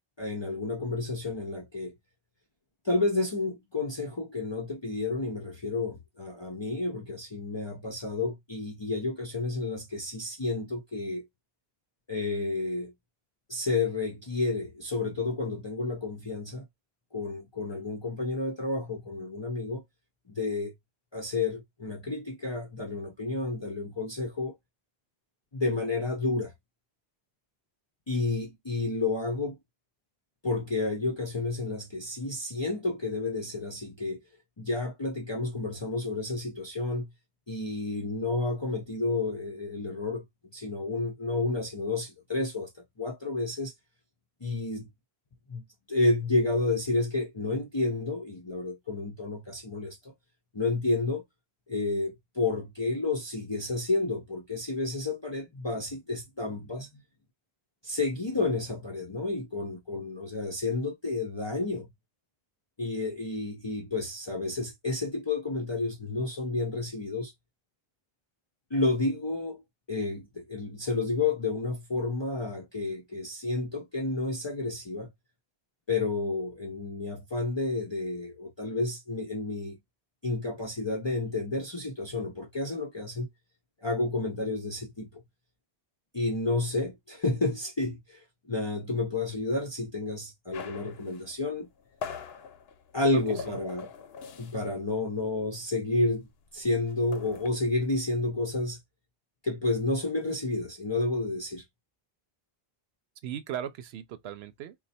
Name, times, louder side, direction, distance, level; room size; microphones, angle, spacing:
voice 1, 0.2-1.9 2.8-11.3 12.1-12.9 13.5-16.6 17.1-19.8 20.3-20.7 21.1-24.6 25.5-26.5 28.1-29.6 30.4-34.2 34.6-37.1 37.5-40.2 40.5-42.7 43.0-43.7 44.4-44.9 45.5-45.6 45.9-50.1 50.5-51.2 51.7-57.0 57.8-61.9 62.8-67.3 68.7-69.6 69.9-75.1 75.9-79.8 80.2-83.3 83.8-85.1 86.1-91.7 92.9-93.9 94.4-96.3 96.5-98.8 99.4-101.6, left 3 dB, 30° left, 0.6 m, -30 dB
sound 1, 90.5-94.8 95.1-95.3 95.6-97.5, left 6 dB, 75° left, 0.9 m, -43 dB
voice 2, 93.1-93.6 103.2-104.8, right 9 dB, 85° right, 0.8 m, -38 dB
3.1 x 2.2 x 4.1 m
omnidirectional pair, 1.0 m